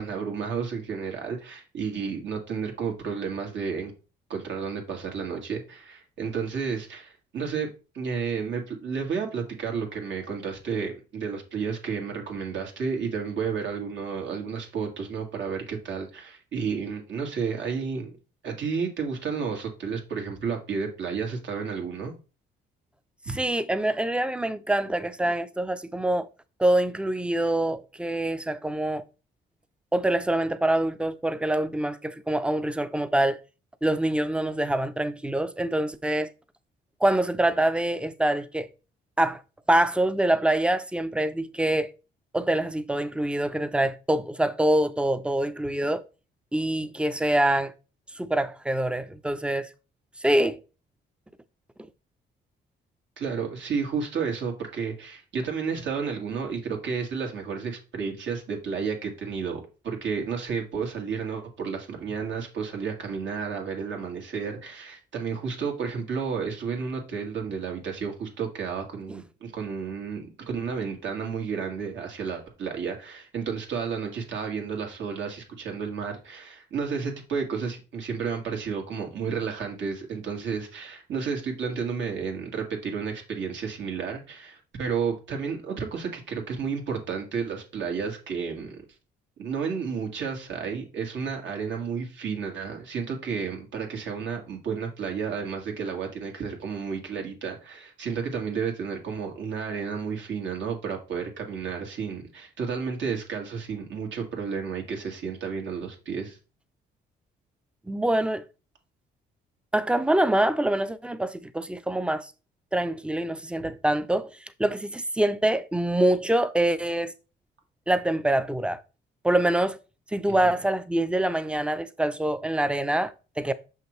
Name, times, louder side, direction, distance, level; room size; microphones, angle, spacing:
voice 1, 0.0-3.9 4.3-18.2 18.4-22.1 23.3-23.4 53.2-88.8 89.4-106.4 113.6-113.7 120.3-120.4, right 6 dB, 65° right, 2.0 m, -32 dB
voice 2, 23.3-26.3 26.6-29.0 29.9-33.4 33.8-36.3 37.0-38.7 39.2-39.4 39.7-41.9 42.3-46.0 46.5-47.7 48.1-49.7 50.2-50.6 107.9-108.4 109.7-112.3 112.7-114.3 114.6-117.1 117.9-118.8 119.2-119.8 120.1-123.5, right 1 dB, 5° right, 0.6 m, -25 dB
6.2 x 5.7 x 3.1 m
cardioid pair, 90°, 20 cm